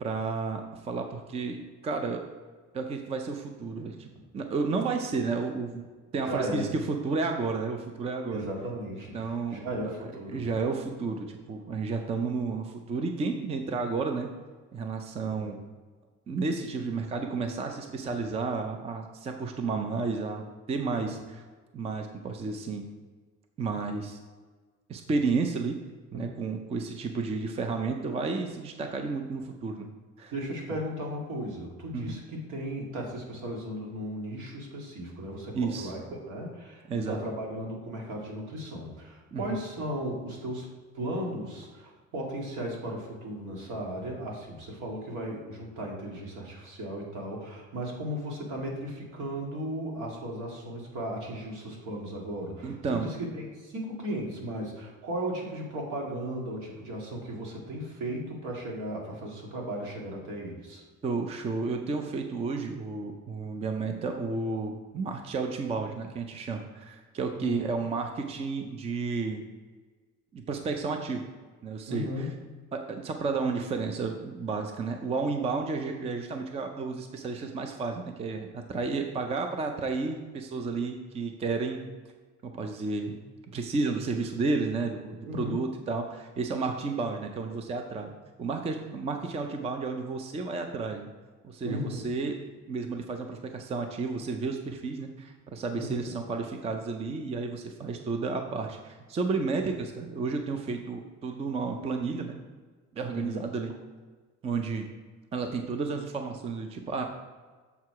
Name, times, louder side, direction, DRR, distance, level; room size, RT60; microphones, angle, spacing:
voice 1, 0.0-2.2 2.7-4.1 4.3-5.9 6.1-8.4 9.1-9.9 10.3-14.3 14.7-15.6 16.3-20.4 20.7-21.4 21.7-22.9 23.6-24.2 24.9-25.8 26.1-29.9 30.2-30.3 30.7-30.8 31.9-32.2 35.5-35.9 36.9-37.2 39.3-39.6 52.6-53.1 61.0-69.4 70.3-71.2 71.6-72.3 72.7-81.8 82.4-83.2 83.5-88.1 88.4-91.1 91.4-92.4 92.7-102.4 102.9-103.7 104.4-104.9 105.3-107.0, right 4 dB, 20° right, 5 dB, 0.4 m, -32 dB
voice 2, 6.2-6.6 8.3-10.4 15.2-15.6 21.0-21.1 26.1-26.2 30.3-40.7 40.9-60.8 67.4-67.8 71.9-72.5 85.2-85.6 91.6-92.1 95.7-96.1 103.1-103.4, equal, 75° right, -1 dB, 2.0 m, -36 dB
6.9 x 4.6 x 4.7 m, 1.4 s
cardioid pair, 175°, 30 cm